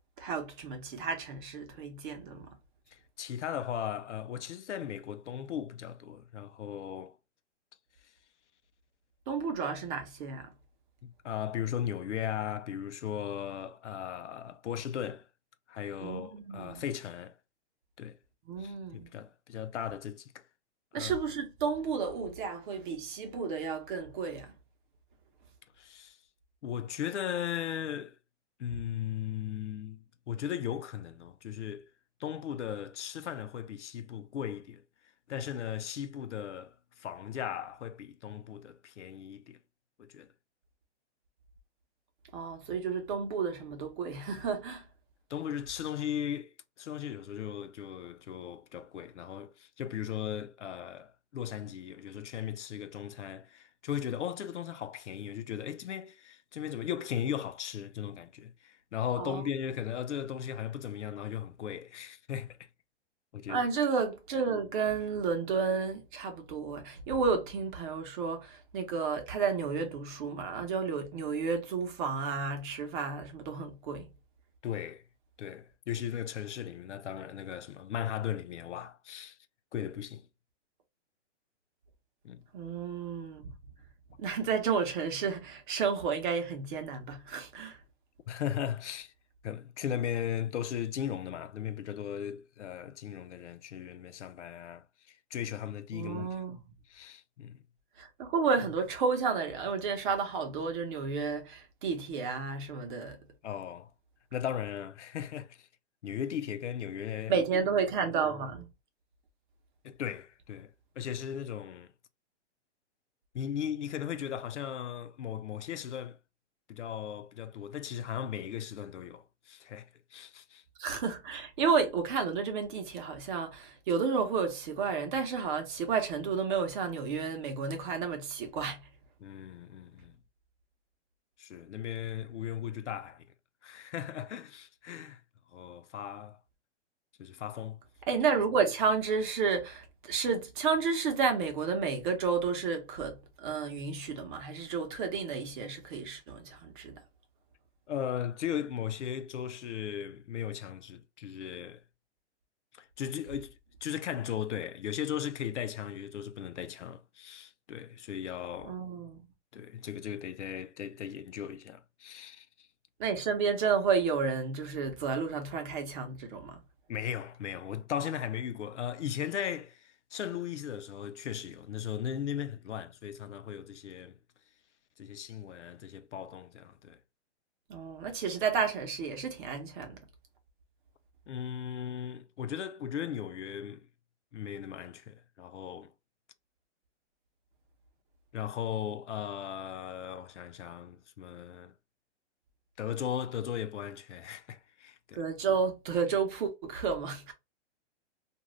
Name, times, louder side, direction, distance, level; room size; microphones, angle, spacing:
voice 1, 0.2-2.6 9.3-10.5 16.0-16.8 18.5-19.1 20.9-24.5 42.3-44.8 59.2-59.4 63.5-74.1 82.5-83.5 84.2-87.8 95.9-96.6 98.0-103.2 107.3-108.7 120.8-128.9 138.1-147.0 158.6-159.3 163.0-166.6 177.7-180.0 195.1-197.3, right 5 dB, 45° right, 0.9 m, -31 dB
voice 2, 2.9-7.2 11.0-15.3 15.7-17.4 18.0-18.2 18.6-20.4 20.9-21.1 25.8-26.2 26.6-28.2 28.6-31.9 32.2-34.8 35.3-39.6 40.0-40.3 45.3-62.7 63.3-63.7 74.6-75.0 75.4-79.4 79.7-80.3 82.2-82.4 88.3-89.1 89.4-96.4 96.9-97.6 103.4-103.9 104.3-105.7 106.0-107.3 109.8-110.7 111.0-111.9 113.3-116.2 116.7-120.6 129.2-130.1 131.4-133.3 133.6-135.2 135.5-136.4 137.2-137.8 147.9-151.8 152.7-158.8 159.5-162.7 166.9-174.2 175.0-177.0 181.3-183.8 184.3-185.9 188.3-191.7 192.8-195.2, left 9 dB, 85° left, 0.6 m, -37 dB
2.6 x 2.3 x 3.1 m
hypercardioid pair, 140°, 35 cm